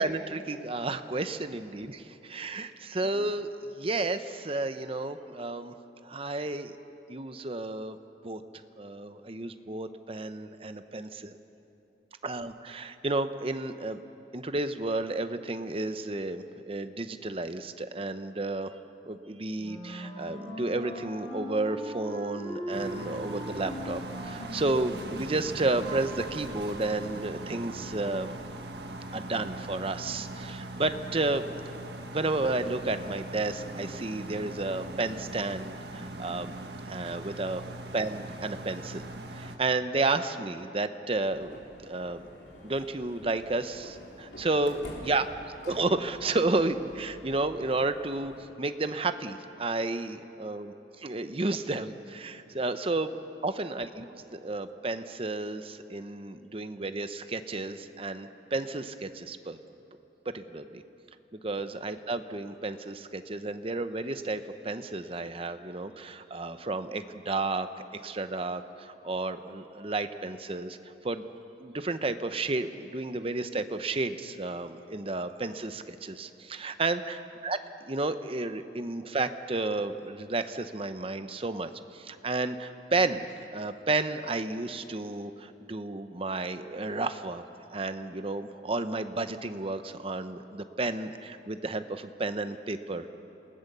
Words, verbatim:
And a tricky uh, question indeed. So, yes, uh, you know, um, I use uh, both. Uh, I use both pen and a pencil. Um, you know, in uh, in today's world, everything is uh, uh, digitalized, and uh, we uh, do everything over phone and over the laptop. So we just uh, press the keyboard, and uh, things uh, are done for us. But uh, whenever I look at my desk, I see there is a pen stand um, uh, with a pen and a pencil. And they asked me that, uh, uh, don't you like us? So, yeah. So, so, you know, in order to make them happy, I um, use them. So, so often I use the, uh, pencils in doing various sketches and pencil sketches per, particularly because I love doing pencil sketches, and there are various type of pencils I have, you know, uh, from ex- dark, extra dark, or mm, light pencils for different type of shade, doing the various type of shades um, in the pencil sketches, and that, you know, i- in fact uh, relaxes my mind so much. And pen, uh, pen I used to do my uh, rough work, and you know, all my budgeting works on the pen with the help of a pen and paper.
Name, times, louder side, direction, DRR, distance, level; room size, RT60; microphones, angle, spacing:
voice 1, 0.0-5.7 6.0-6.8 7.1-8.0 8.2-8.4 8.8-11.4 12.2-14.0 14.3-18.7 19.0-28.3 29.1-31.5 32.1-36.6 36.9-37.6 37.9-41.6 41.9-42.3 42.6-45.3 45.6-53.1 53.4-59.6 60.3-60.8 61.3-67.7 68.0-70.8 71.0-71.2 71.6-87.4 87.7-93.1, right 2 dB, 35° right, 10 dB, 0.8 m, -32 dB
Wind instrument woodwind instrument, 19.5-25.8, equal, 25° left, 5.2 m, -40 dB
sound 1, 22.7-39.6, right 2 dB, 70° right, 1.7 m, -40 dB
sound 2, 41.1-48.4, left 1 dB, 80° left, 4.1 m, -48 dB
28.0 x 18.5 x 6.8 m, 3.0 s
head